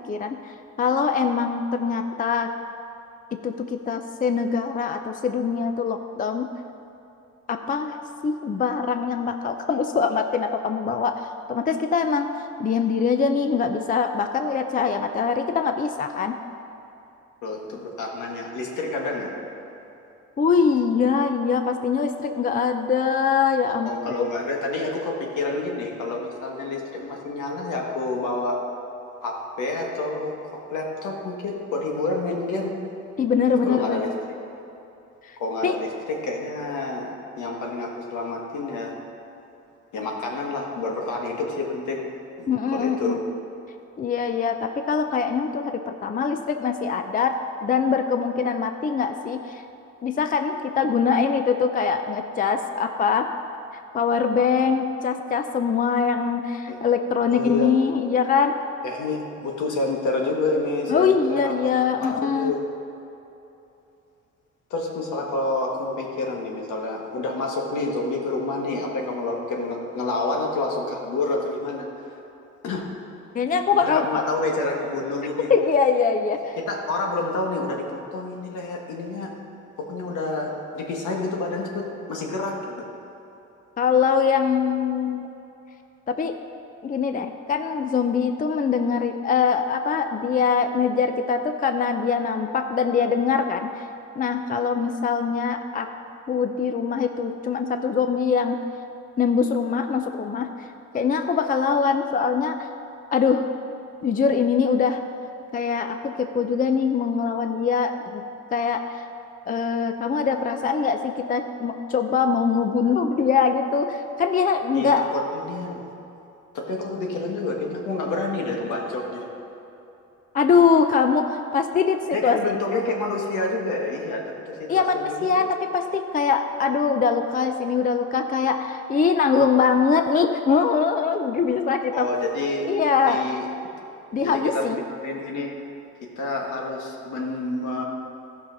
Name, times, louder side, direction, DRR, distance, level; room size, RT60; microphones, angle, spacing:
voice 1, 0.1-2.5 3.3-6.5 7.5-8.0 8.2-12.3 12.6-16.4 20.4-24.3 33.2-34.0 35.6-35.8 42.5-43.2 44.0-47.3 47.6-49.6 50.0-53.3 53.9-58.5 60.9-62.5 73.3-74.1 75.5-76.6 83.8-85.3 86.1-86.4 86.8-93.9 94.2-95.9 96.3-98.6 99.2-100.7 100.9-102.6 103.1-103.5 104.0-105.0 105.5-108.2 108.5-109.0 109.5-115.1 120.3-122.5 124.7-132.1 132.7-133.2 134.1-134.8, left 6 dB, 30° left, 7 dB, 0.5 m, -23 dB
voice 2, 17.4-19.3 23.8-28.6 29.2-32.8 33.7-34.3 35.4-39.0 39.9-42.0 42.4-43.2 56.7-56.8 57.3-57.7 58.8-61.5 62.0-62.6 64.7-71.9 72.6-72.8 73.7-75.5 76.7-79.3 79.8-82.9 109.5-109.6 114.7-115.8 116.5-119.2 122.1-125.5 131.9-132.7 133.1-133.5 134.1-135.5 136.2-137.8, left 2 dB, 80° left, 0 dB, 1.6 m, -28 dB
13.5 x 5.6 x 5.2 m, 2.9 s
cardioid pair, 90°, 30 cm